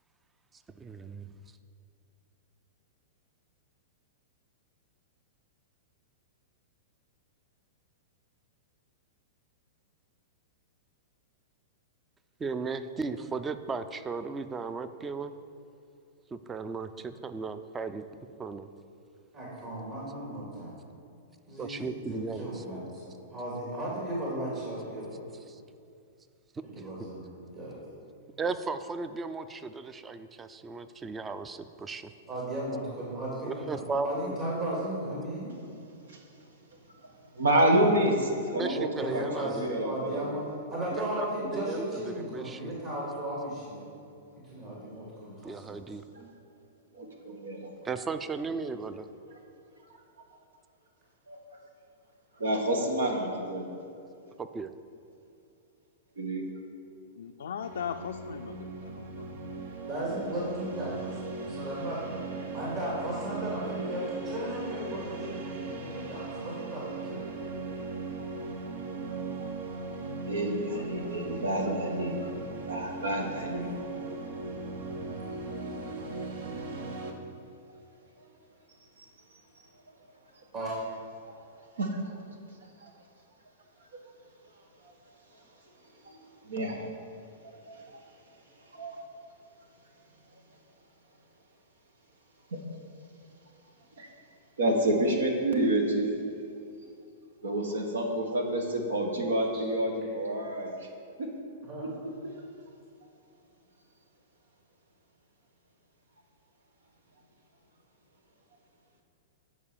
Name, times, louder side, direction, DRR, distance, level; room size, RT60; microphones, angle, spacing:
voice 1, 0.8-1.3 12.4-15.3 16.3-18.7 21.6-22.6 25.5-25.6 28.4-32.1 33.3-34.4 38.6-39.8 40.9-42.8 45.4-46.1 47.8-49.1 54.4-54.7, right 4 dB, 15° right, 12 dB, 0.4 m, -36 dB
voice 2, 19.3-20.7 21.5-25.3 26.6-27.8 32.3-35.6 38.9-40.4 40.7-43.9 44.4-45.9 59.8-62.0 62.5-67.2 80.5-80.8 99.4-99.6 101.6-102.0, right 1 dB, 45° right, -6 dB, 2.4 m, -36 dB
voice 3, 37.3-40.2 46.2-46.3 46.9-47.7 51.3-51.4 52.4-53.7 56.2-56.4 70.3-72.2 72.6-73.7 79.0-79.1 81.3-81.4 81.8-82.0 82.8-82.9 86.0-86.9 87.4-87.8 88.7-89.0 92.5-92.6 94.0-94.1 94.6-96.1 97.4-100.9 101.2-101.3 101.8-101.9 102.2-102.4, right 1 dB, 85° right, 3 dB, 1.3 m, -29 dB
voice 4, 57.2-59.4, left 7 dB, 80° left, 5 dB, 0.4 m, -38 dB
sound 1, 57.6-77.1, right 3 dB, 65° right, 1.1 m, -38 dB
10.0 x 4.7 x 6.8 m, 2.5 s
hypercardioid pair, 125°, 0 cm